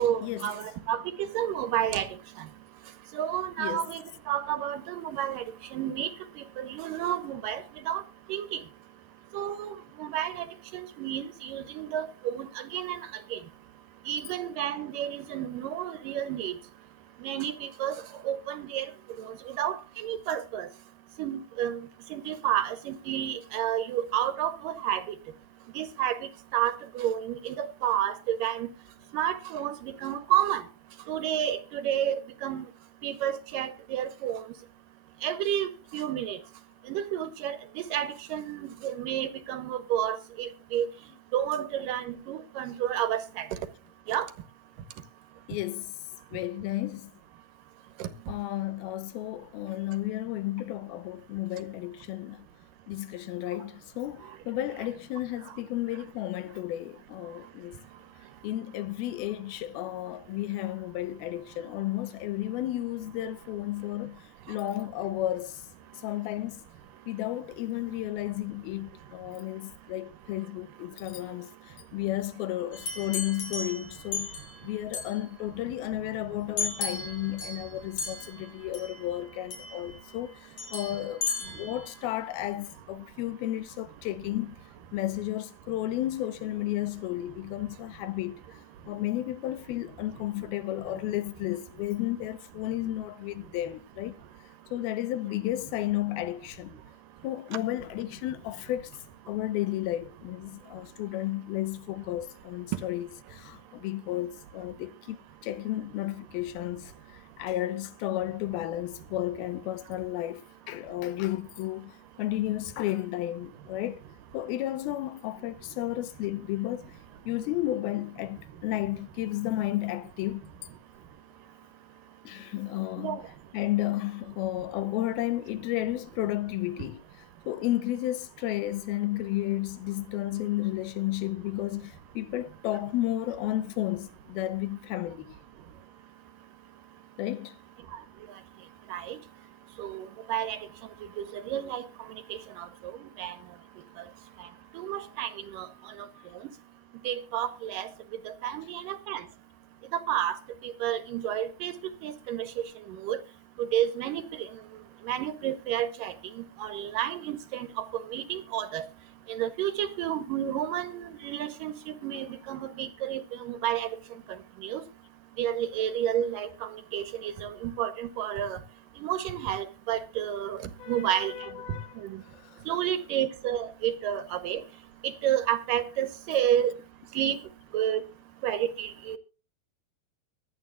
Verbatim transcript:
So our Yes, topic is the mobile addiction. So now we will yes, talk about the mobile addiction. Make people use of mobiles without thinking. So mobile addictions means using the phone again and again, even when there is a no real need. Many people open their phones without any purpose, sim- um, simply, fa- simply uh, you out of a habit. This habit started growing in the past when smartphones become common. Today, today become people check their phones every few minutes. In the future, this addiction may become worse if we don't learn to control ourselves. Yeah. yes, very nice. Uh, uh, so uh, now we are going to talk about mobile addiction discussion, right? So mobile addiction has become very common today. Uh, means in every age, uh, we have mobile addiction. Almost everyone use their phone for long hours, sometimes without even realizing it. Uh, means like Facebook, Instagrams, we are scro- scrolling, scrolling. So we are un- totally unaware about our timing and our responsibility, our work, and also uh, what start as a few minutes of checking message or scrolling social media slowly becomes a habit. Uh, many people feel uncomfortable or listless when their phone is not with them, right? So that is the biggest sign of addiction. So mobile addiction affects our daily life. Means uh, student less focus on studies because uh, they keep checking notifications. Adults struggle to balance work and personal life uh, due to continuous screen time, right? So it also affects our sleep because using mobile at night keeps the mind active, uh, Yeah. and uh, uh, over time it reduces productivity, so increases stress and creates distance in relationship because people talk more on phones than with family, right? Yeah, you are right. So mobile addiction reduces real life communication also. When uh, people spend too much time in uh, on their phones, they talk less with the family and their friends. In the past, people enjoyed face-to-face conversation more. Today's many pre- many prefer chatting online instead of uh, meeting others. In the future, few human relationship may become a bigger if uh, mobile addiction continues. Real, uh, real life communication is uh, important for uh, emotion health, but uh, mobile and slowly takes uh, it uh, away. It uh, affects uh, sleep uh, quality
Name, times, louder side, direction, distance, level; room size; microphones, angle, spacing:
voice 1, 0.0-2.1 3.1-5.4 5.7-6.1 6.6-8.0 8.3-8.6 9.3-10.5 10.7-13.0 13.3-13.4 14.1-16.5 17.2-18.0 18.3-18.9 19.2-20.7 21.2-21.8 22.1-25.0 25.8-26.2 26.5-28.7 29.1-30.6 31.1-32.7 33.0-34.4 35.2-36.4 36.9-40.9 41.3-43.5 44.1-44.3 123.0-123.2 138.9-139.2 139.8-140.6 141.2-141.9 142.6-142.7 143.2-143.3 144.8-145.7 147.1-147.9 148.3-149.2 150.1-150.4 150.6-151.7 152.0-152.5 153.0-153.2 153.6-154.2 155.1-158.8 159.3-161.7 162.0-163.9 164.6-164.8 165.4-168.6 169.0-170.6 170.9-171.3 172.0-172.2 172.7-174.6 175.0-176.7 177.2-177.4 177.7-178.0 178.4-179.2, right 11 dB, 75° right, 2.3 m, -30 dB
voice 2, 45.5-45.9 46.3-47.1 48.3-52.5 52.9-57.8 58.4-64.2 64.5-65.6 66.0-66.6 67.1-71.5 71.9-74.3 74.6-80.3 80.7-84.6 84.9-88.4 88.9-94.1 94.7-96.8 97.2-98.9 99.3-106.9 107.4-111.9 112.2-114.0 114.3-116.9 117.3-120.4 122.3-123.2 123.5-127.0 127.5-135.3 137.2-137.6 170.8-172.0 172.3-172.4, left 15 dB, 90° left, 2.7 m, -32 dB
sound 1, 72.7-74.6 74.9-75.1 76.6-77.7 78.0-78.4 78.7-79.0 79.5-80.0 80.6-81.9, left 4 dB, 40° left, 5.0 m, -35 dB
23.5 x 8.9 x 2.3 m
omnidirectional pair, 4.3 m